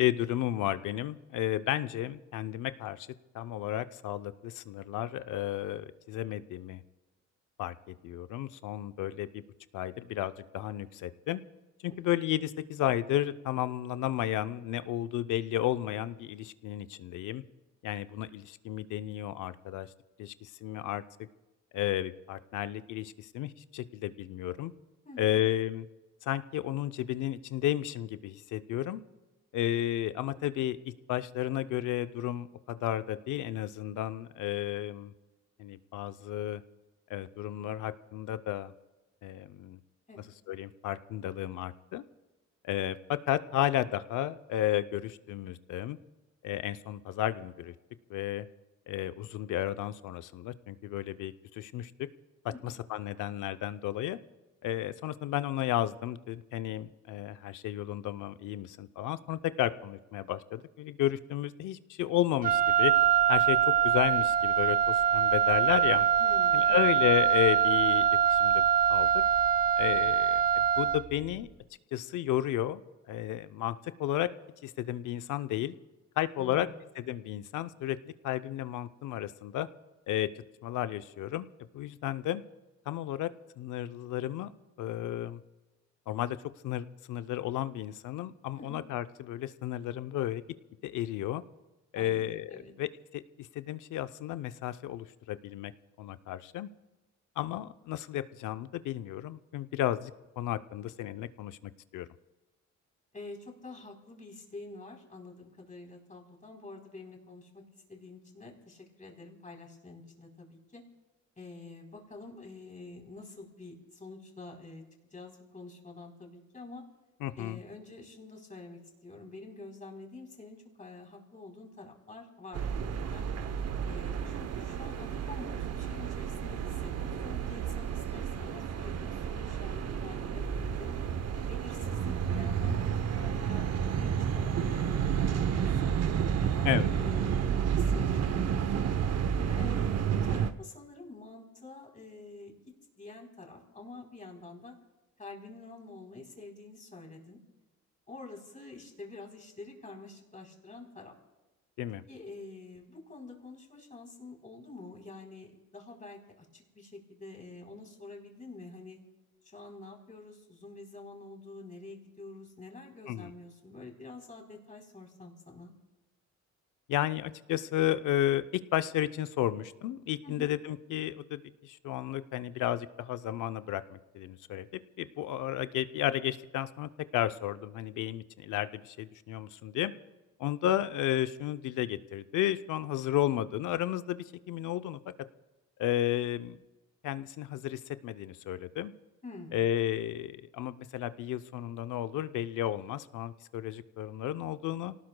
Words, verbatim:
Eee, durumum var benim. Eee, bence kendime karşı tam olarak sağlıklı sınırlar, eee, çizemediğimi fark ediyorum. Son, böyle, bir buçuk aydır birazcık daha nüksettim. Çünkü, böyle, yedi sekiz aydır tamamlanamayan, ne olduğu belli olmayan bir ilişkinin içindeyim. Yani, buna ilişki mi deniyor, arkadaşlık ilişkisi mi artık, eee, partnerlik ilişkisi mi hiçbir şekilde bilmiyorum. Hı hı. Emm, sanki onun cebinin içindeymişim gibi hissediyorum. Eee, ama tabii ilk başlarına göre durum o kadar da değil. En azından, emm, hani, bazı Eee, durumlar hakkında da, emm, Evet. nasıl söyleyeyim, farkındalığım arttı. Eee, fakat hâlâ daha, eee, görüştüğümüzde, eee, en son pazar günü görüştük ve, eee, uzun bir aradan sonrasında çünkü böyle bir küsüşmüştük Hı saçma hı. sapan nedenlerden dolayı. Eee, sonrasında ben ona yazdım. Dedim ki, hani, eee, "Her şey yolunda mı, iyi misin?" falan. Sonra tekrar konuşmaya başladık. Böyle görüştüğümüzde hiçbir şey olmamış gibi, her şey çok güzelmiş gibi, böyle toz pembe derler ya, hani, Hımm. öyle, eee, bir iletişimde kaldık. Eee, e, bu da beni açıkçası yoruyor. Eee, mantık olarak hiç istediğim bir insan değil. Kalp olarak Hımm. istediğim bir insan. Sürekli kalbimle mantığım arasında, eee, çatışmalar yaşıyorum. E, bu yüzden de tam olarak sınırlarımı, ımm, normalde çok sınır sınırları olan bir insanım ama Hı ona hı. karşı böyle sınırlarım böyle gitgide eriyor. Anladım, Eee, evet. ve iste istediğim şey aslında mesafe oluşturabilmek ona karşı. Ama nasıl yapacağımı da bilmiyorum. Bugün birazcık bu konu hakkında seninle konuşmak istiyorum. Eee, çok da haklı bir isteğin var anladığım kadarıyla tablodan. Bu arada benimle konuşmak istediğin için de teşekkür ederim, paylaştığın için de tabii ki. Eee, bakalım, eee, nasıl bir sonuçla, eee, çıkacağız bu konuşmadan tabii ki ama, Hı hı. eee, önce şunu da söylemek istiyorum. Benim gözlemlediğim senin çok, eee, haklı olduğun taraflar var bu konuda. Eee, çünkü şu an adeta mutsuz bir şeyin içerisindesin. Sürekli insan ister istemez sürekli soru işareti halinde bırakıyor. Belirsizlik bir yandan tetikten kalkındığı için ona güvenmek istemiyorsun. Ama, Evet. eee, hissedemiyorsun. Eee, bu tarafta sanırım mantığa, eee, git diyen taraf ama bir yandan da kalbinin onunla olmayı sevdiğini söyledin. Orası, işte, biraz işleri karmaşıklaştıran taraf. Değil mi? Peki, eee, bu konuda konuşma şansın oldu mu? Yani, daha belki açık bir şekilde, eee, ona sorabildin mi? Hani, "Şu an ne yapıyoruz? Uzun bir zaman oldu. Nereye gidiyoruz? Neler Hı hı. gözlemliyorsun?" Böyle biraz daha detay sorsam sana. Yani, açıkçası, ııı, ilk başlar için sormuştum. Hı İlkinde hı. dedim ki o dedi ki şu anlık, hani, birazcık daha zamana bırakmak istediğini söyledi. Bir bu ara ge bir ara geçtikten sonra tekrar sordum, hani, benim için ileride bir şey düşünüyor musun diye. Onda, eee, şunu dile getirdi, şu an hazır olmadığını, aramızda bir çekimin olduğunu fakat, emm, kendisini hazır hissetmediğini söyledi. Hımm. Eee, ama mesela bir yıl sonunda ne olur belli olmaz. Şu an psikolojik sorunların olduğunu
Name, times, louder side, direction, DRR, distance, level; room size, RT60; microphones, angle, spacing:
voice 1, 0.0-3.1 3.3-6.8 7.6-9.4 9.7-11.4 11.8-17.4 17.8-19.9 20.2-21.0 21.7-24.7 25.2-25.9 26.2-29.0 29.5-35.1 35.6-36.6 37.1-38.7 39.2-39.8 40.5-42.0 42.6-46.0 46.4-47.7 48.1-48.5 48.9-52.1 52.6-54.2 54.6-62.9 63.3-63.6 63.8-66.1 66.5-68.6 68.9-69.2 69.8-71.5 71.9-72.8 73.1-74.3 74.6-75.8 76.2-76.7 77.0-79.7 80.1-80.3 80.6-81.5 81.7-82.4 82.9-83.3 83.6-84.5 84.8-85.4 86.1-86.4 86.6-90.4 90.8-91.4 91.9-95.7 96.0-96.7 97.4-102.1 117.2-117.6 136.6-136.9 151.8-152.0 163.1-163.3 166.9-179.9 180.4-185.0 185.8-186.6 187.0-188.9 189.5-194.9, left 13 dB, 80° left, 12 dB, 0.7 m, -32 dB
voice 2, 25.0-25.4 40.1-40.2 52.5-52.8 66.2-67.0 76.4-76.8 88.5-88.8 91.9-92.7 103.1-107.6 107.9-110.8 111.4-114.8 115.1-116.8 117.4-122.7 123.1-123.3 123.8-130.9 131.3-132.8 133.1-135.9 136.4-138.8 139.5-142.6 143.0-144.7 145.2-147.4 148.1-151.2 152.1-159.0 159.4-165.7 170.2-170.5 189.2-189.6, left 3 dB, 25° left, 1 dB, 3.7 m, -47 dB
Wind instrument woodwind instrument, 62.4-71.1, right 9 dB, 30° right, 0.5 m, -24 dB
sound 1, 122.5-140.5, right 8 dB, 55° right, 0.9 m, -31 dB
29.0 x 18.5 x 2.2 m, 1.1 s
cardioid pair, 90°, 30 cm